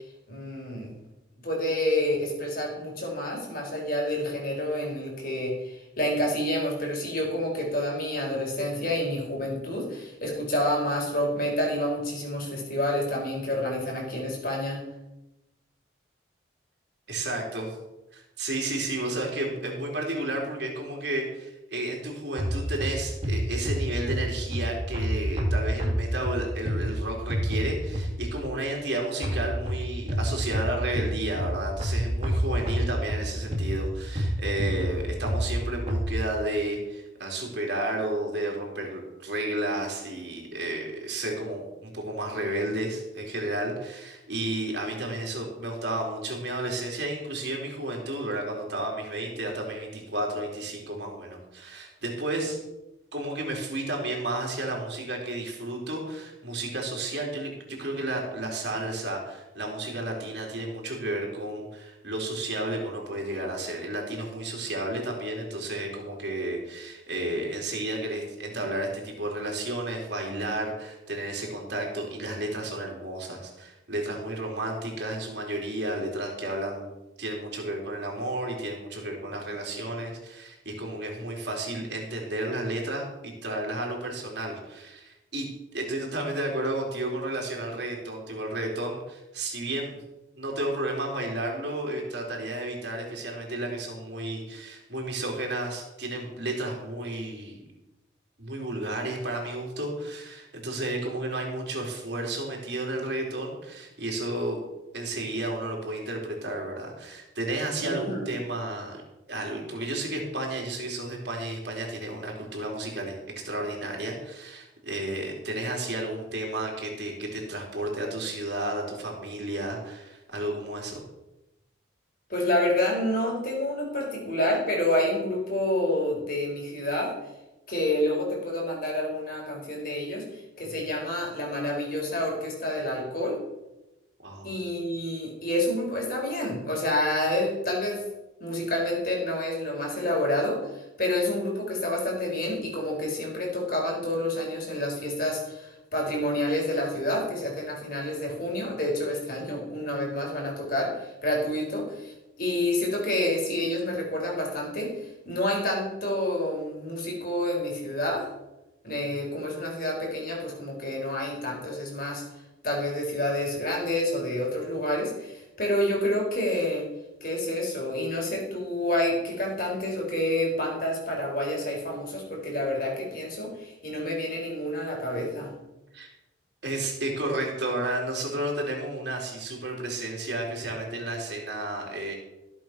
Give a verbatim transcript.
mm, puede expresar mucho más, más allá del género en el que la encasillemos. Pero sí, yo como que toda mi adolescencia y mi juventud escuchaba más rock metal, iba a muchísimos festivales también que organizan aquí en España. Exacto. Sí, sí, sí, vos sabes que es muy particular porque es como que eh, en tu juventud tenés eh, ese nivel de energía que tal vez el metal o el, el- el rock requiere y es como una identidad musical muy asociada a la rebeldía, ¿verdad? Entonces es muy juvenil también en ese sentido. Eh, estamos siempre en búsqueda de ah, superar o de romper reglas y eh, ser como un poco más rebeldes en general. Y a mí también eso me gustaba mucho en mi adolescencia e inclusive en mi juventud, ¿verdad? Cuando estaba a mis veinte hasta mis veinticuatro veinticinco más o menos. Después, como que me fui también más hacia la música que disfruto, música social. Yo, le- yo creo que la, la salsa, la música latina tiene mucho que ver con lo sociable que uno puede llegar a ser. El latino es muy sociable también, entonces como que eh, enseguida querés entablar este tipo de relaciones, bailar, tener ese contacto y las letras son hermosas, letras muy románticas en su mayoría, letras que hablan, tienen mucho que ver con el amor y tienen mucho que ver con las relaciones, y como que es muy fácil entender las letras y traerlas a lo personal. Y estoy totalmente de acuerdo contigo con relación al reggaetón, tipo el reggaetón, si bien no tengo problema en bailarlo, eh, trataría de evitar especialmente las que son muy, muy misógenas, tienen letras muy, muy vulgares para mi gusto, entonces como que no hay mucho esfuerzo metido en el reggaetón y eso enseguida uno lo puede interpretar, ¿verdad? ¿Tenés así algún tema? Algo? Porque yo sé que España, yo sé que sos de España y España tiene una cultura musical extraordinaria. Eh, ¿tenés así algún tema que te, que te transporte a tu ciudad, a tu familia, algo como eso? Pues la verdad no tengo uno en particular, pero hay un grupo de mi ciudad que luego te puedo mandar alguna canción de ellos que se llama La Maravillosa Orquesta del Alcohol. Wow. Y, y es un grupo, está bien, o sea, eh, tal vez musicalmente no es lo más elaborado, pero es un grupo que está bastante bien y como que siempre tocaban todos los años en las fiestas patrimoniales de la ciudad, que se hacen a finales de junio. De hecho, este año una vez más van a tocar gratuito. Y siento que sí, ellos me recuerdan bastante. No hay tanto músico en mi ciudad. Eh, como es una ciudad pequeña, pues como que no hay tantos, es más tal vez de ciudades grandes o de otros lugares, pero yo creo que, que es eso. Y no sé tú, hay, qué cantantes o qué bandas paraguayas hay famosos, porque la verdad que pienso y no me viene ninguna a la cabeza. Es, es correcto, ¿verdad? Nosotros no tenemos una así super presencia, especialmente en la escena. eh,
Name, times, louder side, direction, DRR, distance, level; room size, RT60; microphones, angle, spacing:
voice 1, 0.3-0.9 1.4-14.8 107.8-108.3 122.3-127.1 127.7-133.4 134.4-138.0 138.4-158.3 158.8-162.2 162.6-166.9 167.2-175.5, left 1 dB, 50° left, -1 dB, 4.7 m, -28 dB
voice 2, 17.1-17.8 18.1-52.6 53.1-85.5 85.7-90.0 90.4-97.6 98.4-104.6 104.9-109.0 109.3-113.1 113.4-121.0 134.2-134.5 175.9-176.1 176.6-182.2, right 1 dB, 60° right, 0 dB, 4.1 m, -32 dB
sound 1, 22.4-28.4 29.2-36.1, equal, 30° right, 2.6 m, -29 dB
15.5 x 8.2 x 6.1 m, 0.95 s
head